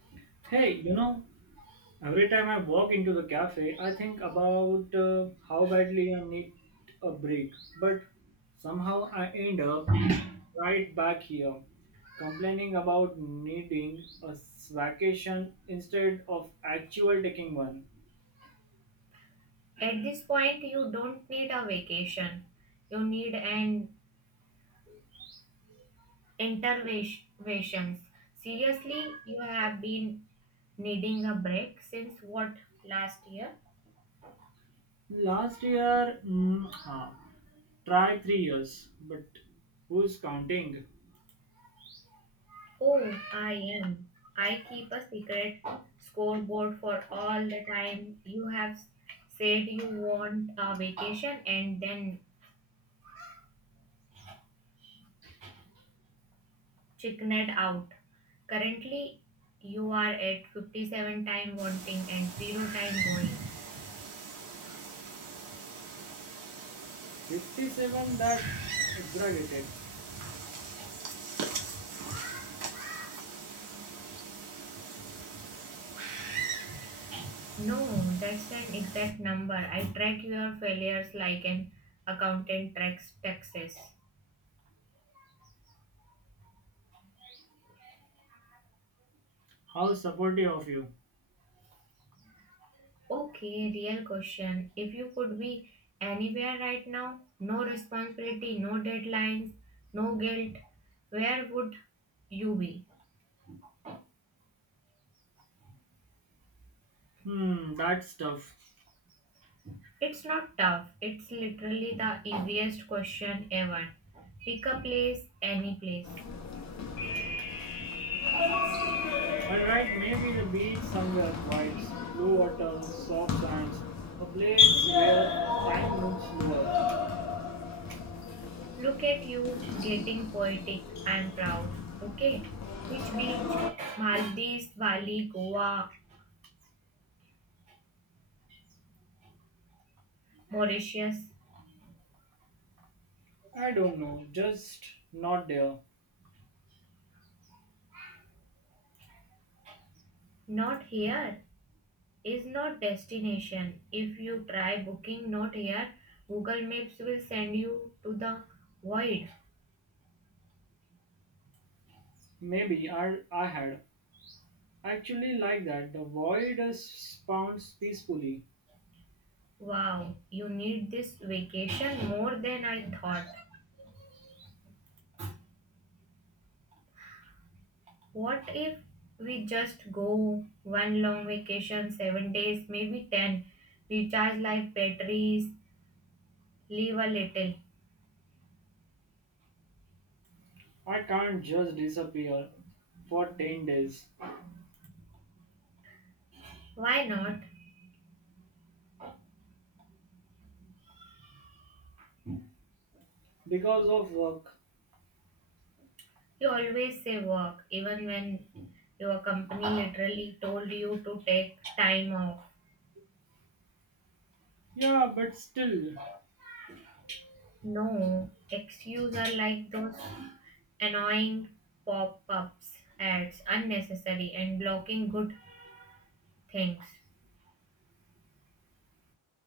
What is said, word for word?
Hey, you know, every time I walk into the cafe, I think about uh, how badly I need a break. But somehow I end up right back here, complaining about needing a s- vacation instead of actual taking one. At this point, you don't need a vacation. You need an interventions. Seriously, you have been needing a break since what last year? Last year, mm, huh, try three years, but who's counting? Oh, I am. I keep a secret scoreboard for all the time you have said you want a vacation and then chickened out. Currently, you are at fifty-seven time wanting and zero time going. fifty-seven, that's exaggerated. No, that's an exact number. I track your failures like an accountant tracks taxes. How supportive of you. Okay, real question. If you could be anywhere right now, no responsibility, no deadlines, no guilt, where would you be? Hmm, that's tough. It's not tough. It's literally the easiest question ever. Pick a place, any place. Alright, maybe the beach somewhere quiet, blue water, soft sands, a place where time moves slower. Look at you getting poetic. I'm proud. Okay. Which beach? Maldives, Bali, Goa, Mauritius. I don't know, just not there. Not here is not destination. If you try booking not here, Google Maps will send you to the void. Maybe I, I had. Actually, like that, the void spawns peacefully. Wow, you need this vacation more than I thought. What if we just go one long vacation, seven days, maybe ten, recharge life batteries, leave a little. I can't just disappear for ten days. Why not? Because of work. You always say work, even when your company literally told you to take time off. Yeah, but still, No, excuses are like those annoying pop ups ads, unnecessary and blocking good things.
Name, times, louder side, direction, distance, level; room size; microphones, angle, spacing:
voice 1, 0.1-1.2 1.6-6.5 7.0-8.0 8.6-9.9 10.6-11.6 12.1-14.4 14.7-17.8 18.4-18.5 25.1-25.4 28.9-29.4 31.1-31.2 35.1-37.3 37.9-39.2 39.9-40.8 41.8-42.0 42.5-42.7 43.0-43.4 53.0-53.4 55.2-55.3 64.7-64.8 67.3-68.4 69.0-69.7 71.7-71.8 72.0-73.2 87.2-87.4 87.8-87.9 89.7-90.9 107.2-108.5 119.4-123.8 124.2-125.3 125.7-126.7 127.9-128.0 143.5-145.8 147.9-148.2 162.4-163.8 164.2-164.4 164.8-168.4 173.3-173.4 173.8-174.4 190.9-192.5 193.1-194.4 203.5-204.4 214.8-216.0 216.4-216.7 217.0-217.4 219.2-219.4, right 2 dB, 45° right, 0.8 m, -31 dB
voice 2, 9.9-10.4 19.1-19.2 19.8-22.4 22.9-23.9 24.9-25.0 26.4-28.0 28.4-30.2 30.8-32.5 32.8-33.5 34.2-34.3 42.8-44.0 44.3-45.8 46.1-48.8 49.4-52.2 54.2-54.4 54.8-55.0 55.4-55.5 57.0-57.9 58.5-59.1 59.6-63.4 70.8-70.9 77.1-77.3 77.6-81.7 82.1-83.9 93.1-95.6 96.0-99.5 99.9-100.6 101.1-101.8 102.3-102.8 103.5-103.6 103.8-104.0 109.7-113.9 114.1-116.1 117.8-117.9 118.3-118.6 128.8-132.4 132.8-135.9 140.5-141.3 141.5-141.6 143.5-143.6 149.7-149.8 150.5-151.4 152.2-158.4 158.8-159.4 169.6-173.3 175.2-175.4 177.0-177.2 178.1-178.8 179.2-183.4 183.9-185.5 186.7-187.6 194.4-194.6 195.8-196.0 196.3-197.5 199.0-199.2 201.0-201.7 202.3-202.4 206.4-208.7 209.0-212.5 216.0-216.2 216.7-217.0 217.6-220.5 220.8-221.5 221.9-222.5 223.0-226.0 226.5-227.0, right 2 dB, 15° right, 0.5 m, -33 dB
Kökar Oppsjön bird, 61.6-79.1, right 5 dB, 85° right, 0.8 m, -40 dB
sound 1, 116.0-133.7, left 5 dB, 35° left, 0.5 m, -32 dB
long scream on telephone, 117.0-120.5, left 5 dB, 75° left, 0.7 m, -35 dB
2.4 x 2.0 x 3.1 m
wide cardioid pair, 130°, 49 cm